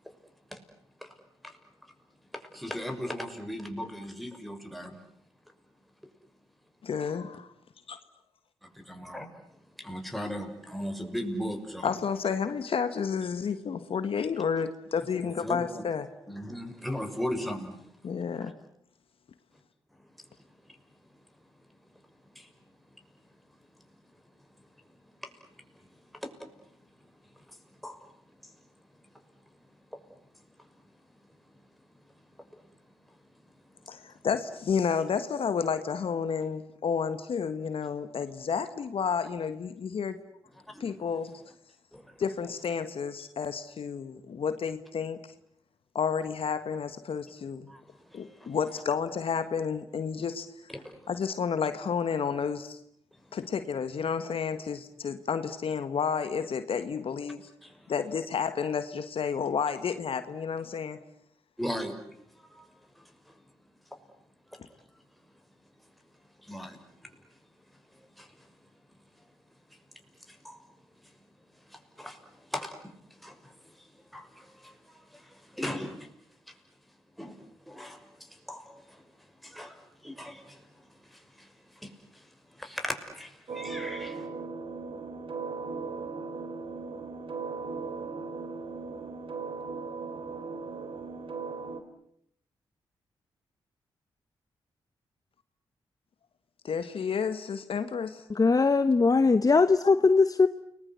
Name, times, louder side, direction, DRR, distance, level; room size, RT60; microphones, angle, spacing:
voice 1, 2.3-5.0 8.6-11.9 15.4-15.7 16.3-18.1 18.4-18.5 20.0-20.8 21.1-21.2 21.7-22.6 24.4-24.7 25.0-28.5 29.7-30.8 31.3-31.4 31.9-32.6 33.3-33.5 33.8-34.2 40.5-41.0 41.9-42.2 47.7-48.6 50.7-51.1 53.1-53.3 57.6-57.9 61.6-63.4 63.9-64.0 64.5-64.7 64.9-65.0 66.4-67.4 67.9-68.5 69.2-69.3 69.7-70.7 71.0-71.1 71.5-76.1 76.5-76.6 77.2-84.3, equal, ahead, 5 dB, 6.4 m, -40 dB
voice 2, 6.8-7.5 7.9-8.0 11.8-16.1 18.0-18.5 33.9-40.2 40.8-41.4 42.2-45.3 45.9-47.7 48.1-50.5 51.1-52.8 53.3-57.5 57.9-61.0 96.6-98.2, left 6 dB, 60° left, 11 dB, 1.5 m, -31 dB
sound 1, 83.5-91.8, right 4 dB, 55° right, 3.4 m, -38 dB
voice 3, 98.3-100.5, left 4 dB, 35° left, 12 dB, 1.1 m, -21 dB
30.0 x 21.0 x 8.2 m, 0.73 s
hypercardioid pair, 40°, 11 cm